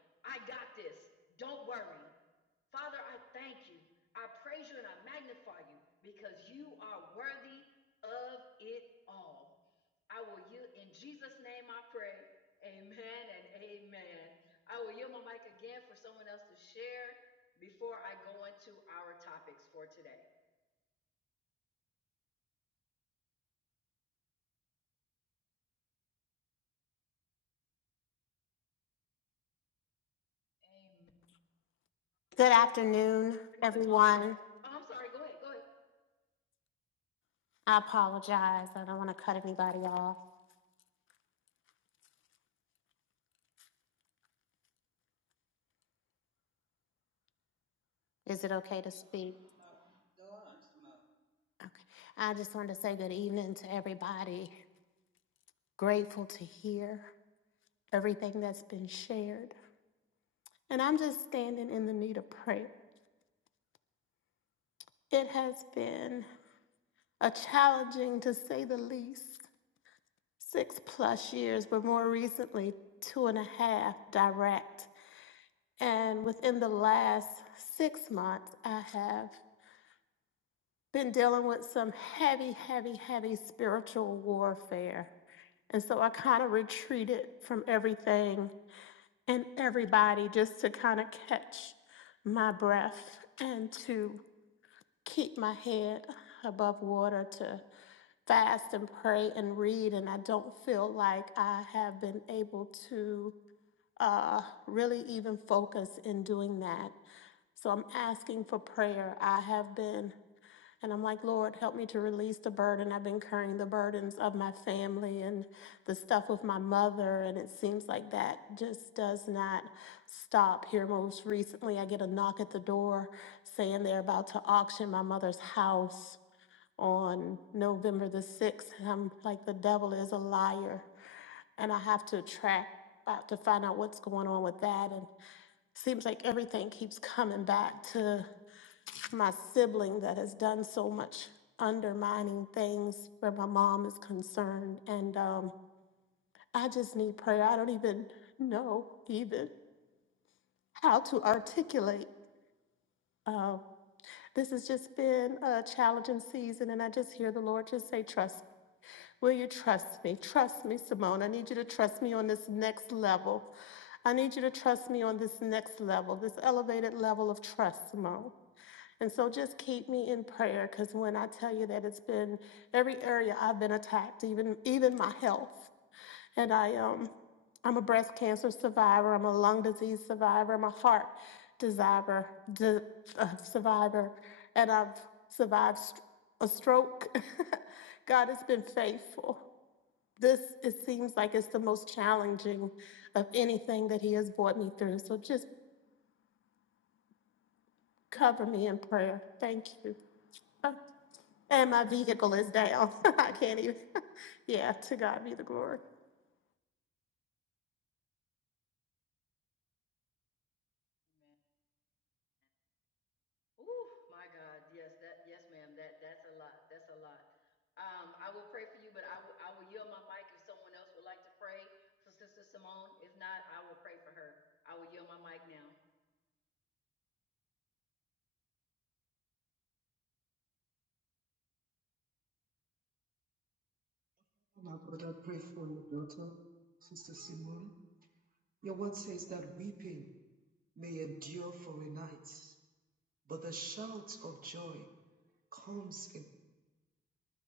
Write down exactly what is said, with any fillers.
I got this. Don't worry. Father, I thank you. I praise you and I magnify you because you are worthy of it all. I will yield. In Jesus' name I pray. Amen and amen. I will yield my mic again for someone else to share before I go into our topics for today. Amen. Good afternoon, everyone. Oh, I'm sorry. Go ahead. Go ahead. I apologize. I don't want to cut anybody off. Is it okay to speak? Go on, Simone. Okay. I just wanted to say good evening to everybody. Grateful to hear everything that's been shared. And I'm just standing in the need of prayer. It has been a challenging, to say the least, six plus years, but more recently, two and a half direct. And within the last six months, I have been dealing with some heavy, heavy, heavy spiritual warfare. And so I kind of retreated from everything and everybody just to kind of catch my breath and to keep my head above water, to fast and pray and read. And I don't feel like I have been able to Uh, really even focus in doing that. So I'm asking for prayer. I have been, and I'm like, Lord, help me to release the burden. I've been carrying the burdens of my family and the stuff with my mother, and it seems like that just does not stop. Here most recently, I get a knock at the door saying they're about to auction my mother's house on November the sixth. And I'm like, the devil is a liar. And I have to track out to find out what's going on with that. And it seems like everything keeps coming back to my sibling that has done so much undermining things where my mom is concerned. And um, I just need prayer. I don't even know even how to articulate. Uh, this has just been a challenging season, and I just hear the Lord just say, trust me. Will you trust me? Trust me, Simone. I need you to trust me on this next level. I need you to trust me on this next level, this elevated level of trust, Simone. And so just keep me in prayer, because when I tell you that it's been every area I've been attacked, even even my health. And I um I'm a breast cancer survivor. I'm a lung disease survivor. I'm a heart survivor, uh, survivor, and I've survived st- a stroke. God has been faithful. This, it seems like it's the most challenging of anything that he has brought me through. So just cover me in prayer. Thank you. And my vehicle is down. I can't even. Yeah, to God be the glory. Oh my God, yes, that yes, ma'am. That that's a lot. That's a lot. Um, I will pray for you, but I will I will yield my mic if someone else would like to pray for Sister Simone. If not, I will pray for her. I will yield my mic now. My God, I pray for your daughter, Sister Simone. Your word says that weeping may endure for a night, but the shout of joy comes in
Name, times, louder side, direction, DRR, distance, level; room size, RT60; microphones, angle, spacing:
voice 1, 0.2-2.1 2.7-3.9 4.1-5.8 6.0-7.6 8.0-8.8 9.1-9.5 10.1-12.2 12.6-17.1 17.6-20.2 30.6-31.1 32.3-32.6 34.1-34.3 34.6-35.6 211.2-211.3 213.6-217.2 217.8-221.7 222.1-224.3 224.6-225.7, left 5 dB, 55° left, 3 dB, 1.5 m, -49 dB
voice 2, 32.4-34.4 37.7-40.1 48.3-49.3 51.6-54.5 55.8-57.1 57.9-59.5 60.7-62.7 65.1-66.4 67.2-69.2 70.5-72.7 73.0-74.6 75.0-75.4 75.8-79.3 80.9-85.1 85.4-85.5 85.7-88.9 89.3-94.2 95.1-98.0 98.3-103.3 104.0-107.3 107.6-110.1 110.5-126.2 126.8-132.6 133.1-135.5 135.8-141.3 141.6-143.0 143.2-145.5 146.5-148.1 148.4-148.8 149.1-149.5 150.8-152.0 153.3-153.6 154.0-158.3 158.8-168.3 168.6-175.5 175.9-177.1 177.6-182.8 183.1-184.9 185.4-185.9 186.4-189.4 190.2-195.4 198.1-199.9 200.6-200.8 201.5-203.7 204.2-205.8, left 11 dB, 75° left, 14 dB, 0.5 m, -32 dB
voice 3, 49.0-51.0, right 1 dB, 25° right, -3 dB, 3.6 m, -60 dB
voice 4, 234.6-236.3 236.8-237.7 238.6-240.1 240.8-242.5 243.3-244.9 245.5-246.2, right 3 dB, 45° right, 4 dB, 1.2 m, -44 dB
26.5 x 12.0 x 3.0 m, 1.2 s
wide cardioid pair, 135°, 21 cm